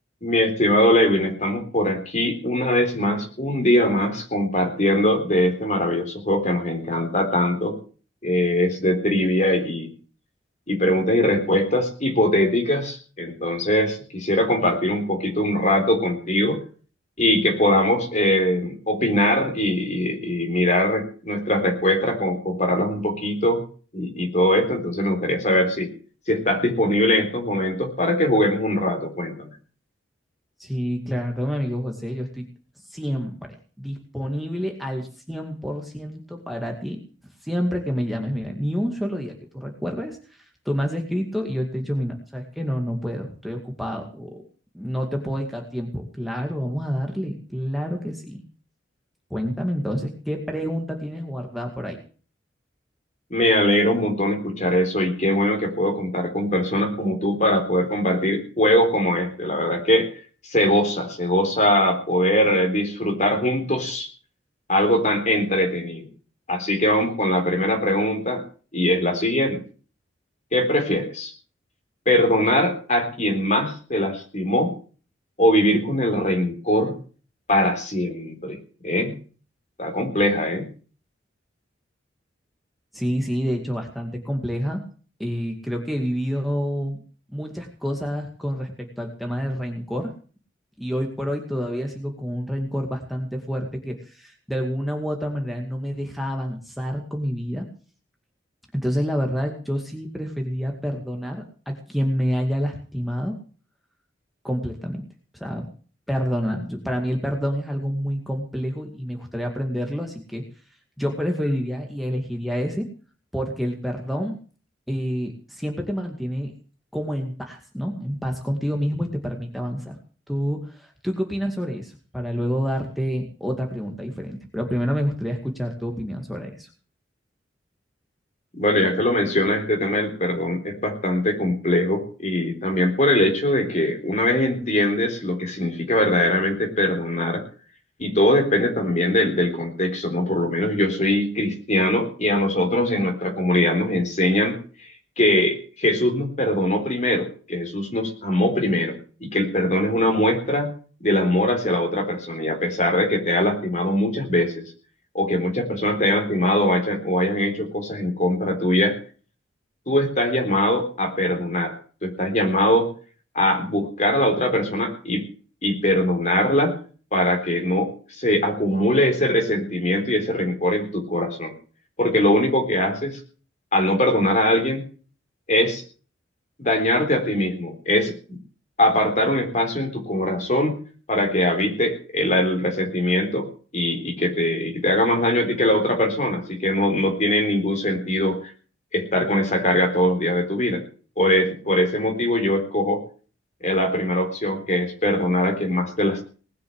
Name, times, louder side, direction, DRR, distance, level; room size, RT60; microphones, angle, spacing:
voice 1, 0.2-7.8 8.2-9.9 10.7-16.6 17.2-23.6 23.9-25.9 26.3-29.5 53.3-60.1 60.5-64.1 64.7-66.1 66.5-68.4 68.7-69.6 70.5-71.3 72.1-74.7 75.4-76.9 77.5-78.6 78.8-79.1 79.8-80.7 128.6-137.4 138.0-144.6 145.2-148.9 149.3-150.7 151.0-154.7 155.1-159.0 159.9-161.8 162.0-162.9 163.3-165.3 165.6-166.7 167.1-171.5 172.0-173.2 173.7-174.8 175.5-175.8 176.6-178.4 178.8-180.8 181.1-183.5 183.7-188.5 188.9-190.8 191.2-193.0 193.6-196.2, left 1 dB, 40° left, 4 dB, 4.1 m, -21 dB
voice 2, 30.6-32.5 32.9-37.0 37.4-44.4 44.7-48.4 49.3-52.0 82.9-84.8 85.2-87.0 87.3-90.1 90.8-97.7 98.7-103.4 104.4-105.0 105.3-105.7 106.1-110.4 111.0-112.9 113.3-114.4 114.9-116.5 116.9-120.0 120.3-126.7, equal, ahead, 1 dB, 2.2 m, -28 dB
20.0 x 7.0 x 8.0 m, 0.40 s
head